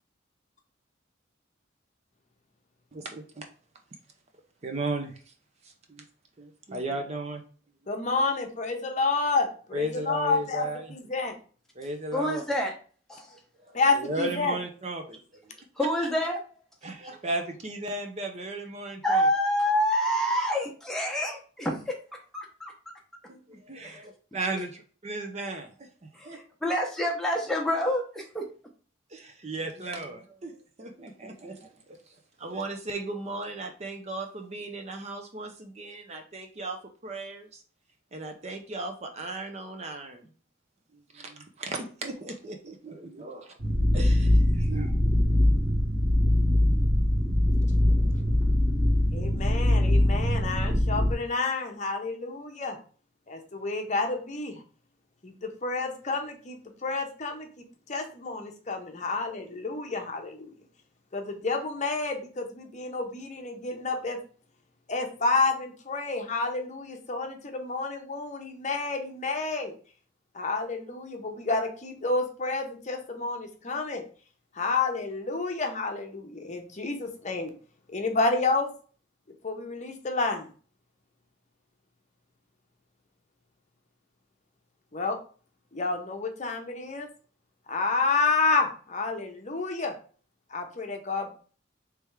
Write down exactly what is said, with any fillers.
Good morning. How y'all doing? Good morning. Praise the Lord. Praise, Praise the Lord, Lord Pastor Kizan. Praise the Lord. Who is that? Pastor Kizan. Early morning trumpet. Who is that? Pastor Kizan Beverly, early morning trumpet. Hey, now the trumpet is down. Bless you, bless you, bro. Yes, Lord. I want to say good morning. I thank God for being in the house once again. I thank y'all for prayers. And I thank y'all for iron on iron. Amen, amen. Iron sharpening iron. Hallelujah. That's the way it got to be. Keep the prayers coming. Keep the prayers coming. Keep the testimonies coming. Hallelujah, hallelujah. Because the devil mad because we being obedient and getting up at, at five and pray. Hallelujah. Sowing into the morning wound. He mad. He mad. Hallelujah. But we got to keep those prayers and testimonies coming. Hallelujah. Hallelujah. In Jesus' name. Anybody else before we release the line? Well, y'all know what time it is. Ah, hallelujah. I pray that God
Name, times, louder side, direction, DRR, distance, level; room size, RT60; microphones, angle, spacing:
voice 1, 2.9-3.4 4.6-5.1 5.9-6.0 6.4-7.4 9.7-10.9 11.8-12.4 13.7-15.2 16.8-19.3 23.3-25.9 26.2-26.4 29.1-30.5 30.8-31.6 32.4-36.8 37.0-37.6 38.1-40.3 41.1-43.5 43.9-44.9, right 2 dB, 35° right, 4 dB, 0.6 m, -36 dB
voice 2, 7.9-11.3 13.7-14.6 49.1-52.8 53.3-54.6 55.2-57.5 57.9-60.5 61.1-64.2 64.9-69.7 70.3-74.0 74.6-77.5 77.9-78.7 79.4-80.5 84.9-85.2 85.7-87.1 87.7-89.9 90.5-91.3, left 3 dB, 35° left, 4 dB, 0.8 m, -29 dB
voice 3, 12.1-12.7 13.1-13.4 15.7-16.4 17.0-17.1 19.0-22.7 23.8-24.0 24.5-24.6 26.1-28.5, equal, ahead, -1 dB, 0.9 m, -28 dB
sound 1, 43.6-51.1, left 1 dB, 60° right, 1.5 m, -22 dB
3.4 x 3.4 x 4.5 m, 0.41 s
head